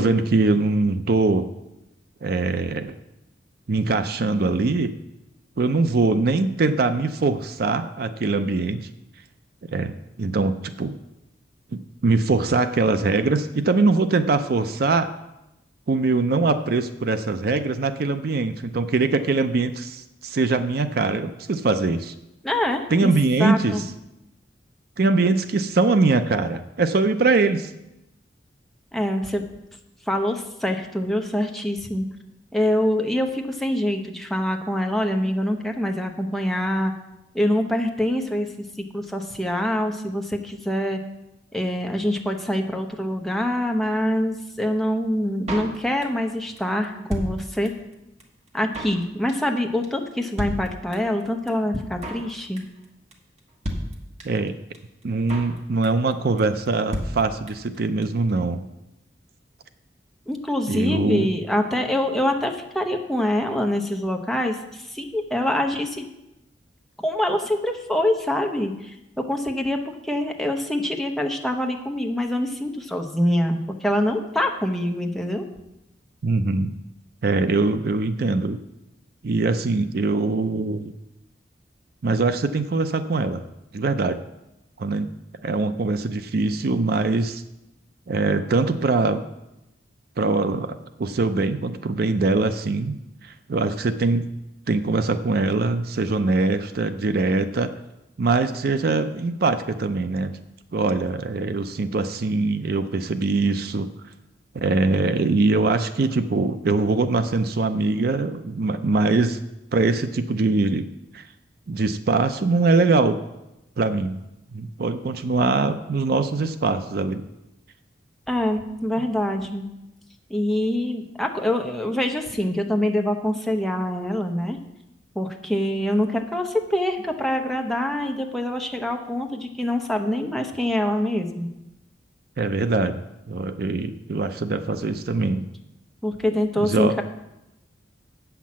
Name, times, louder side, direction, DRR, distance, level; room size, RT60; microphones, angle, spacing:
voice 1, 0.0-1.5 2.2-2.9 3.7-4.9 5.6-8.9 9.7-11.0 11.7-15.1 15.9-22.1 22.9-23.8 25.0-27.7 54.2-54.5 55.0-58.6 60.7-61.3 76.2-76.7 77.2-78.6 79.2-80.9 82.0-83.4 83.7-84.2 84.8-85.1 85.4-87.4 88.1-89.2 90.2-93.0 93.2-94.3 94.7-97.7 98.2-100.4 100.7-103.9 104.5-109.4 109.7-110.9 111.1-111.2 111.7-113.2 113.8-114.2 114.5-117.2 132.4-133.0 133.3-135.4 136.6-137.0, right 3 dB, 55° right, 11 dB, 0.5 m, -22 dB
voice 2, 22.4-23.8 28.9-29.4 30.1-32.1 32.5-36.9 37.3-38.5 38.8-41.0 41.5-47.7 48.5-52.6 60.3-66.1 67.0-75.4 118.3-119.7 120.3-124.6 125.1-131.5 136.0-137.0, left 1 dB, ahead, 2 dB, 0.8 m, -25 dB
Drum kit, 45.5-46.3 46.6-46.7 46.8-47.9 48.2-48.3 48.5-49.0 49.3-49.6 49.8-49.9 50.1-50.2 50.4-51.2 51.5-51.6 51.7-52.3 52.6-52.8 53.1-53.2 53.4-53.5 53.6-54.5 54.7-54.8 55.0-55.6 55.8-56.1 56.4-56.5 56.7-56.8 56.9-57.8 58.0-58.1 58.3-58.4, equal, 40° right, 1.4 m, -32 dB
8.4 x 5.9 x 7.3 m, 0.92 s
head